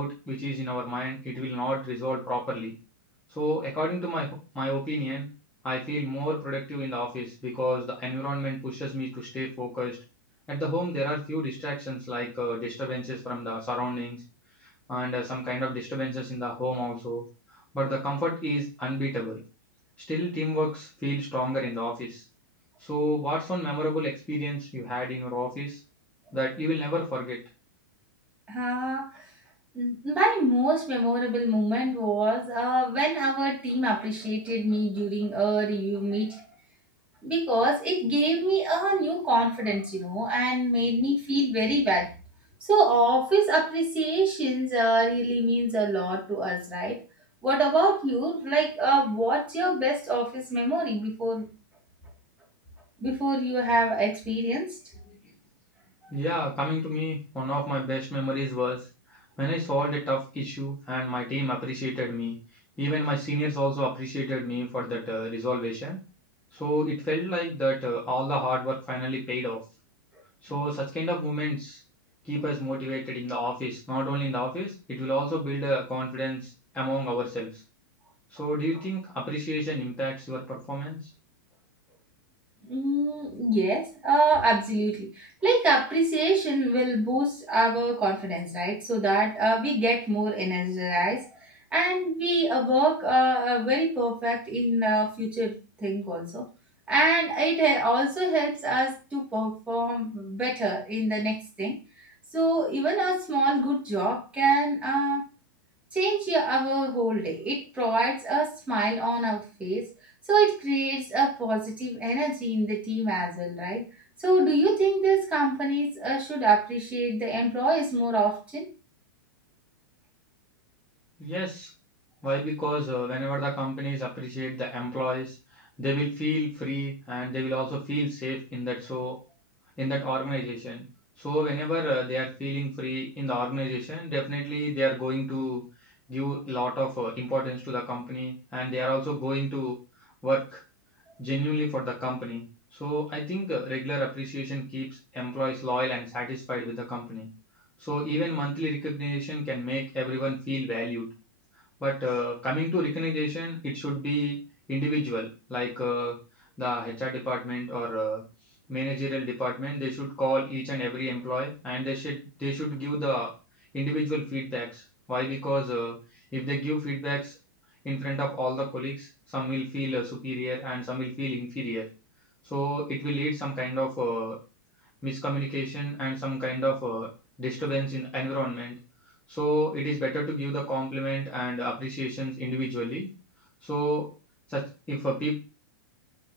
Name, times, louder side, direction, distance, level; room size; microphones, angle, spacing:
voice 1, 0.0-2.7 3.3-4.3 4.5-5.3 5.6-10.0 10.5-14.2 14.6-17.2 17.7-19.4 20.1-22.2 22.8-25.8 26.3-27.4 55.1-55.2 56.1-58.8 59.1-62.4 62.8-66.0 66.5-69.6 70.4-71.8 72.2-77.6 78.3-81.0 121.2-121.7 122.2-129.2 129.8-130.8 131.2-135.6 136.1-139.8 140.2-140.6 141.2-142.4 142.7-144.9 145.1-147.3 147.8-151.1 151.8-154.4 154.7-156.2 156.6-158.2 158.7-163.3 163.7-165.9 166.3-167.3 167.8-171.8 172.4-174.4 175.0-177.1 177.4-178.7 179.3-183.1 183.6-184.1 184.5-185.3, equal, 10° left, 1.5 m, -30 dB
voice 2, 28.5-29.1 29.7-36.5 37.2-42.1 42.7-47.0 47.4-51.5 53.0-54.7 82.7-91.3 91.7-96.4 96.9-101.8 102.3-105.3 105.9-109.9 110.3-113.8 114.2-118.7, right 1 dB, 10° right, 2.1 m, -25 dB
5.0 x 3.8 x 2.7 m
hypercardioid pair, 120°, 11 cm